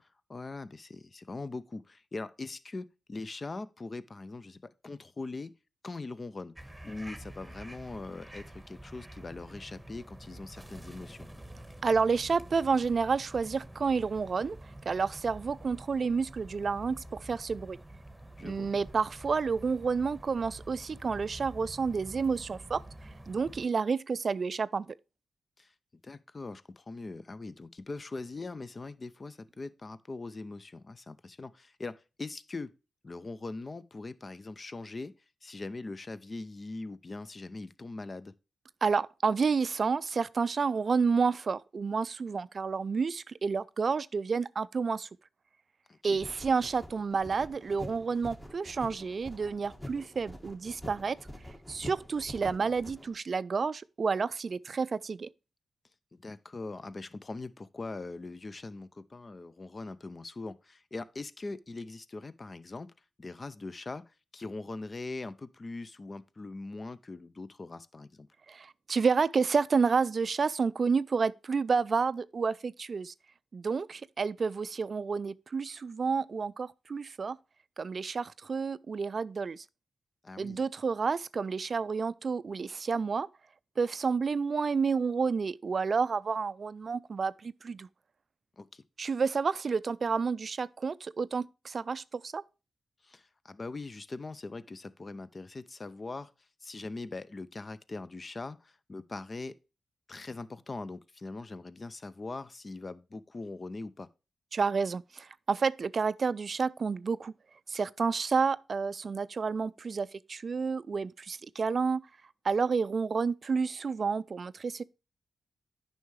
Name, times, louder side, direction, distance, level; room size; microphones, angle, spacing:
voice 1, 0.0-5.5 5.8-6.5 6.8-11.3 18.3-18.7 25.6-25.7 26.0-32.7 33.0-35.1 35.4-38.3 45.9-46.2 56.1-62.9 63.2-68.3 80.2-80.6 88.6-88.8 93.0-99.6 100.1-104.1, left 3 dB, 45° left, 0.6 m, -41 dB
sound 1, 6.5-23.7, right 1 dB, 10° right, 1.4 m, -48 dB
voice 2, 11.8-14.6 14.9-17.8 18.4-22.8 23.3-24.9 38.8-45.1 46.0-51.2 51.7-55.3 68.5-73.1 73.5-77.4 77.8-79.6 80.4-83.3 83.8-87.9 89.0-92.4 104.5-107.3 107.7-112.0 112.4-114.8, right 5 dB, 55° right, 0.3 m, -30 dB
sound 2, 46.2-53.2, left 1 dB, 15° left, 1.8 m, -46 dB
9.3 x 5.6 x 3.1 m
supercardioid pair, 40°, 0 cm